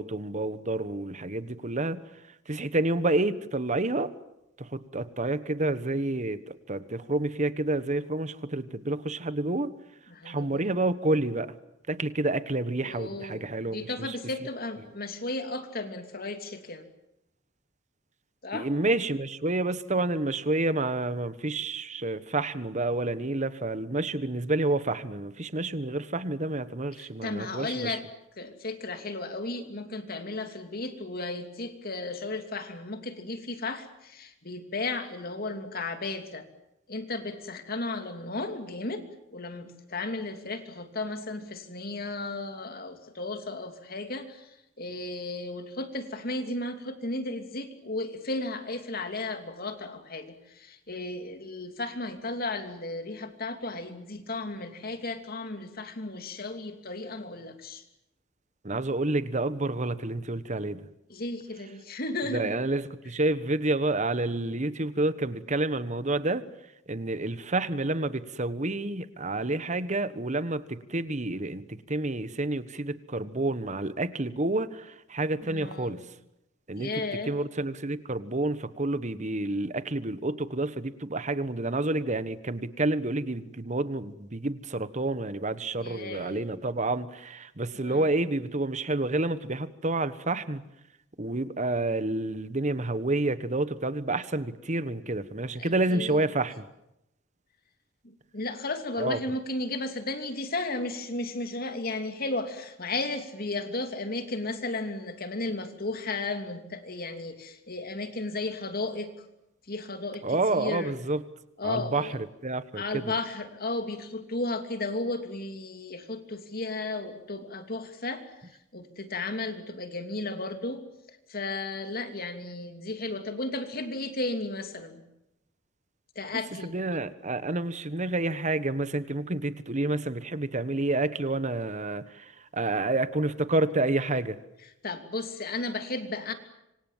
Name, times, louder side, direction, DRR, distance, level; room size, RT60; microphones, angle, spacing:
voice 1, 0.0-2.0 2.5-4.1 4.6-9.7 10.2-11.5 11.9-14.2 18.5-28.0 58.6-60.8 62.3-66.4 66.9-76.0 76.7-76.9 77.3-90.6 91.2-96.7 99.0-99.2 110.2-111.2 111.6-113.0 126.5-134.4, right 2 dB, 35° right, 14 dB, 1.3 m, -29 dB
voice 2, 10.1-10.7 12.8-16.8 18.4-18.7 27.0-28.0 28.4-36.5 36.9-57.8 61.1-62.6 75.4-76.1 76.7-77.3 85.8-86.5 87.7-88.1 95.6-96.3 98.0-109.3 109.7-110.9 111.6-112.2 112.7-118.2 118.7-120.8 121.3-125.0 126.1-126.7 134.8-136.3, left 2 dB, 50° left, 7 dB, 2.9 m, -34 dB
27.0 x 25.5 x 7.4 m, 0.85 s
head